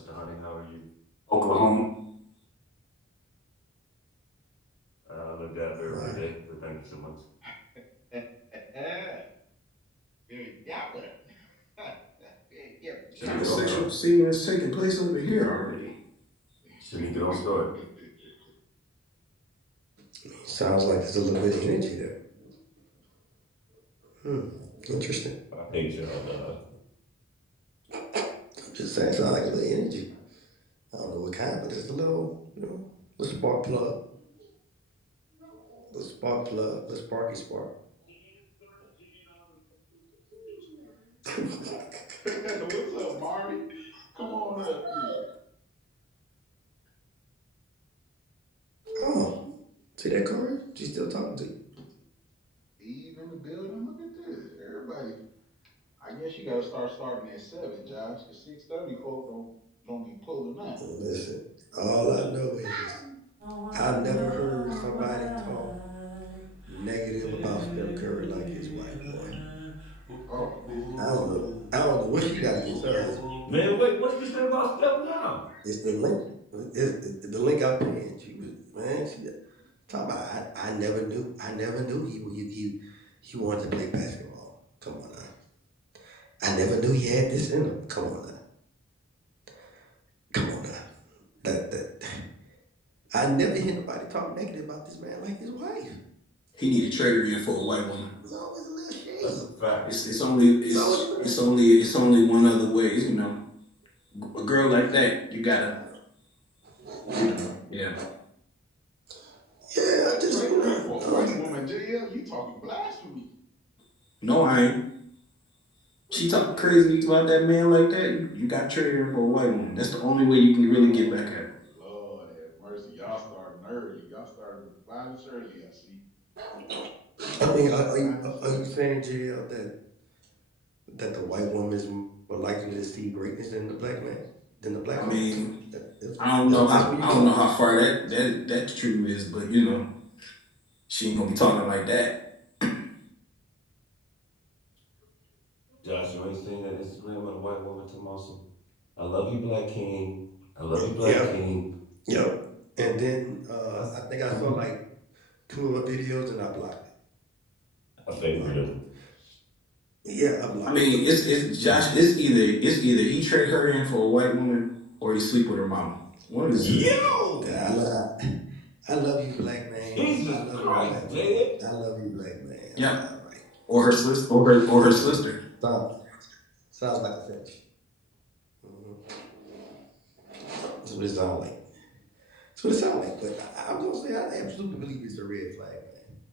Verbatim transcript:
Honey, how are you? Oklahoma. Uh, I live down there every day, but thank you so much. You got one. Yeah, the sexual scene is taking place over here already. Should we get on start? Sounds like there's a little bit of energy there. Hmm, interesting. I hate y'all, uh I'm just saying, it sounds like a little energy. I don't know what kind, but there's a little, you know, a spark plug. A spark plug, a sparky spark. What's up, Mari? Come on up here. Oh, see that card? She's still talking to you. Eve in the building. Look at this. Everybody. I guess you gotta start starting at seven, Josh, because six thirty folk don't don't be pulling up. Listen, all I know is I've never heard somebody talk negative about Steph Curry like his wife, boy. Oh, I don't know. I don't know what you got against her husband. Man, wait, what you saying about Steph now? It's the link. It's the link I pinned. She was, man, she talk about I, I never knew I never knew he he he wanted to play basketball. Come on now. I never knew he had this in him. Come on now. Come on now. That that I never hear nobody talk negative about this man like his wife. He needed trade in for a white woman. It's always a little shade. That's a fact. It's, it's only it's, it's only it's only one other way, you know. A girl like that, you gotta, you know, yeah. Yeah, I just trade in for a white woman, J L. You talking blasphemy? No, I ain't. She talking crazy about that man like that. You got traded her for a white woman. That's the only way you can really get back at her. Lord have mercy, y'all starting early. Y'all starting with violence early, I see. I mean, are, are, you, are you saying, J L, that that the white woman is more likely to see greatness than the black man? Than the black I man? mean, I don't know. How, I don't know how far that that that true is, but you know, she ain't gonna be talking like that. Josh, you ain't seen that Instagram with a white woman talking about some, I love you, Black King. I love you, Black yep. King. Yep. And then uh, I think I saw like two of her videos and I blocked it. I think really. Yeah, I blocked I mean, it. it's it's Josh. It's either it's either he trade her in for a white woman or he sleep with her mama. What is it? Yo, I love, I love you, black man. Jesus I love Christ, you, black man. I love you, black man. Yeah. Or her sister. Or her or her sister. Sounds, sounds like a fetish. Mm-hmm. That's what it sounds like. That's what it sounds like. But I, I'm gonna say I absolutely believe it's a red flag, man.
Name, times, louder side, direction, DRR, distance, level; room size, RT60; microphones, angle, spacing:
voice 1, 0.1-0.8 5.1-7.1 13.2-13.9 16.8-17.7 25.7-26.5 38.2-38.3 39.1-39.3 40.5-40.6 73.5-75.4 99.2-100.0 145.8-148.4 149.0-150.2 150.5-151.6 153.8-153.9 154.3-154.6 158.1-158.7 166.6-167.5 169.9-171.4, equal, 75° left, -8 dB, 1.3 m, -29 dB
voice 2, 1.3-1.9 13.2-15.9 96.6-98.1 99.9-103.4 104.1-105.7 107.1-108.0 114.2-114.7 116.1-121.4 135.0-135.5 136.2-139.8 140.2-140.3 140.9-142.1 142.6-142.7 160.7-164.6 165.0-165.9 166.3-166.8 172.8-172.9 173.7-175.3, left 1 dB, 25° left, -1 dB, 0.5 m, -22 dB
voice 3, 5.9-6.2 13.4-13.9 20.2-22.5 24.2-25.3 26.0-26.4 27.9-28.2 28.6-30.2 30.9-32.3 32.6-32.8 33.2-33.9 34.4-34.5 35.4-37.7 40.3-40.8 41.2-42.2 44.6-45.2 48.9-49.6 50.0-51.5 60.8-61.4 61.7-63.2 63.7-65.7 66.7-69.4 71.0-71.4 71.7-73.2 75.6-76.2 76.5-79.3 79.9-84.5 84.8-85.3 86.0-88.3 89.6-89.8 90.3-90.8 91.4-92.2 93.1-96.0 98.2-99.4 100.7-101.3 104.9-105.0 106.8-107.5 107.9-108.1 109.1-111.3 126.4-126.9 127.2-129.7 130.9-132.0 132.3-134.2 134.6-135.5 136.0-136.2 136.5-137.3 151.0-151.3 152.1-152.3 152.8-154.7 155.5-156.7 158.1-158.5 160.1-160.7 161.7-161.8 166.5-166.6 167.4-168.3 168.8-173.2 174.6-175.1 175.6-176.2 176.7-177.6 178.6-179.8 180.2-181.5 181.7-181.8 182.3-185.8, right 2 dB, 50° right, 2 dB, 0.5 m, -29 dB
voice 4, 8.7-9.3 10.3-11.5 11.8-11.9 12.2-13.4 16.6-18.5 42.1-45.3 52.8-55.1 56.0-59.5 59.8-60.8 70.3-71.0 72.4-73.1 73.6-73.7 75.5-75.9 110.0-113.3 116.1-116.8 120.6-125.9 127.3-128.6, equal, ahead, -8 dB, 0.9 m, -37 dB
sound 1, 63.4-73.4, left 1 dB, 30° right, 0.8 m, -38 dB
2.5 x 2.0 x 2.8 m, 0.67 s
head